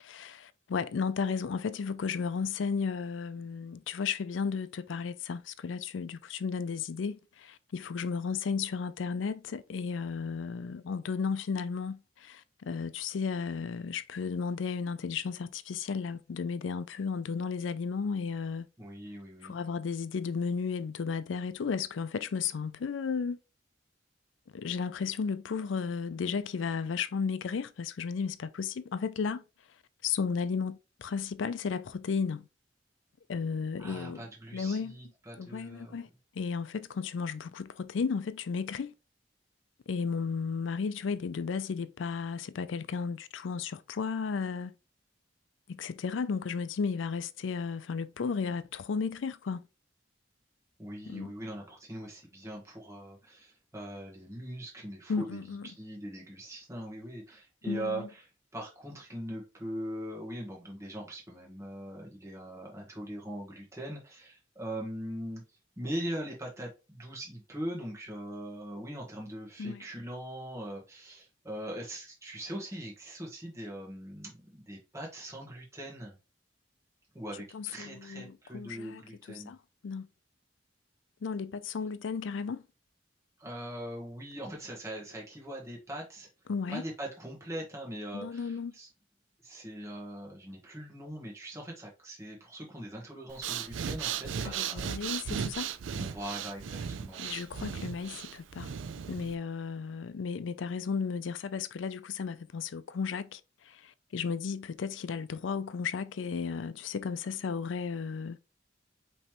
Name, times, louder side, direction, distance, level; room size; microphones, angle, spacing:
voice 1, 0.0-18.7 19.4-23.4 24.5-29.4 30.0-32.5 33.3-34.2 34.5-34.9 35.4-36.1 36.4-38.9 39.9-44.7 45.7-49.6 51.1-51.3 55.1-55.7 57.7-58.1 69.6-69.8 77.5-79.0 79.5-79.6 79.8-80.1 81.2-82.6 86.5-86.8 88.1-88.7 94.4-95.7 97.2-98.7 99.1-103.4 103.7-108.4, left 5 dB, 75° left, 0.4 m, -34 dB
voice 2, 18.8-19.6 33.8-36.0 50.8-65.4 65.8-76.2 77.1-79.5 83.4-86.3 86.7-88.9 89.4-95.1 95.9-97.2, right 1 dB, 15° right, 1.3 m, -41 dB
Breathing, 93.3-99.4, right 7 dB, 85° right, 0.4 m, -36 dB
5.3 x 3.0 x 3.0 m
head